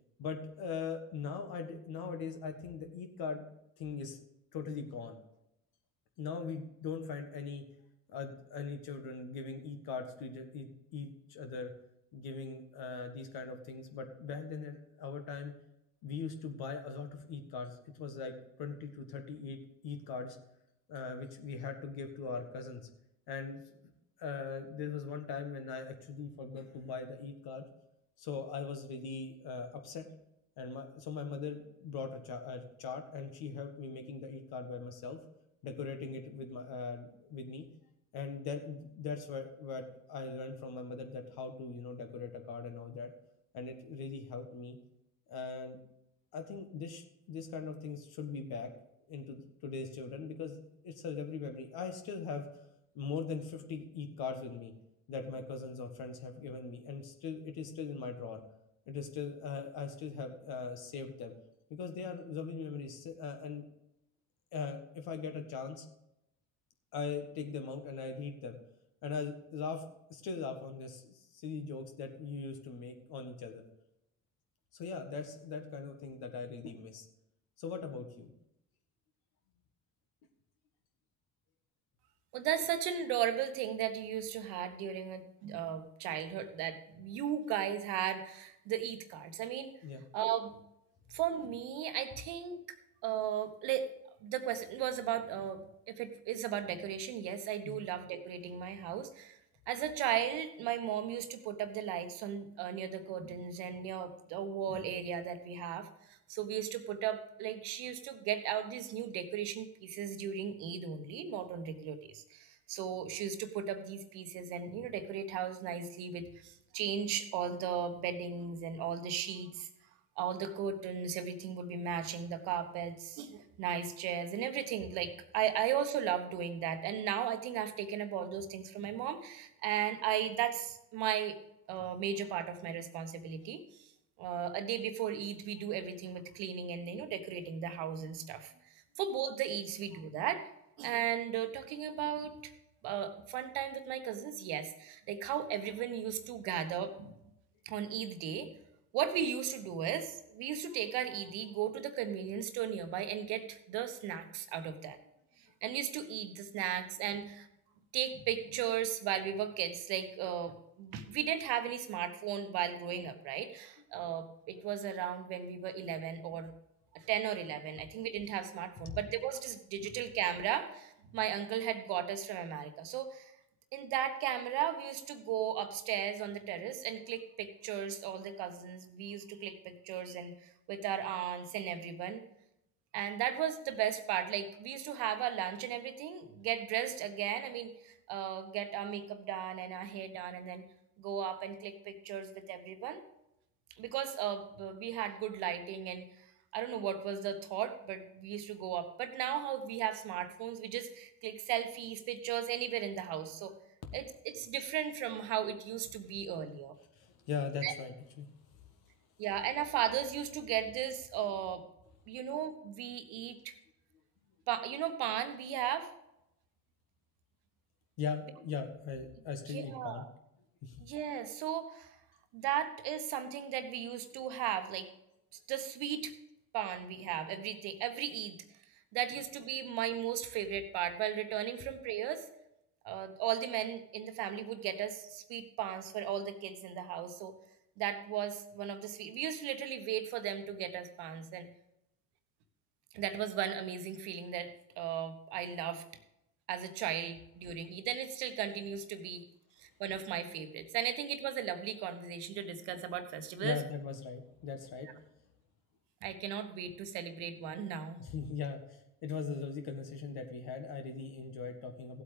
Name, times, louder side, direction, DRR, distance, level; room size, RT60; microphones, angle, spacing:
voice 1, 0.2-3.4 3.8-4.2 4.5-5.2 6.2-7.6 8.1-11.7 12.1-15.5 16.0-19.6 19.8-20.4 20.9-22.9 23.3-23.8 24.2-27.6 28.2-30.0 30.6-35.2 35.6-37.7 38.1-43.1 43.5-44.8 45.3-45.8 46.3-48.7 49.1-52.4 52.9-54.7 55.1-58.4 58.9-61.3 61.7-63.6 64.5-65.9 66.9-68.6 69.0-73.6 74.7-77.1 77.6-78.3 89.8-90.0 97.6-97.8 168.9-169.0 207.0-208.3 218.0-220.0 220.6-220.8 253.4-254.9 258.0-262.0, left 5 dB, 55° left, 6 dB, 1.7 m, -40 dB
voice 2, 82.3-89.7 90.1-90.6 91.1-92.6 93.0-93.9 94.2-99.4 99.7-119.7 120.2-131.4 131.7-133.9 134.2-138.5 139.0-140.5 140.8-142.5 142.8-147.1 147.6-148.6 148.9-155.0 155.6-157.5 157.9-166.5 166.9-173.3 173.7-182.2 182.9-190.6 191.0-193.0 193.8-196.0 196.5-203.5 203.9-206.8 207.6-207.7 209.2-211.6 212.1-213.5 214.5-215.9 219.5-220.1 220.8-222.0 222.3-224.9 225.5-226.1 226.5-228.4 228.9-232.3 232.8-237.3 237.8-241.5 242.9-245.8 246.5-249.2 249.6-253.6 256.0-258.0, right 10 dB, 65° right, 9 dB, 1.2 m, -36 dB
16.5 x 8.1 x 3.4 m, 0.82 s
figure-of-eight pair, 50°, 43 cm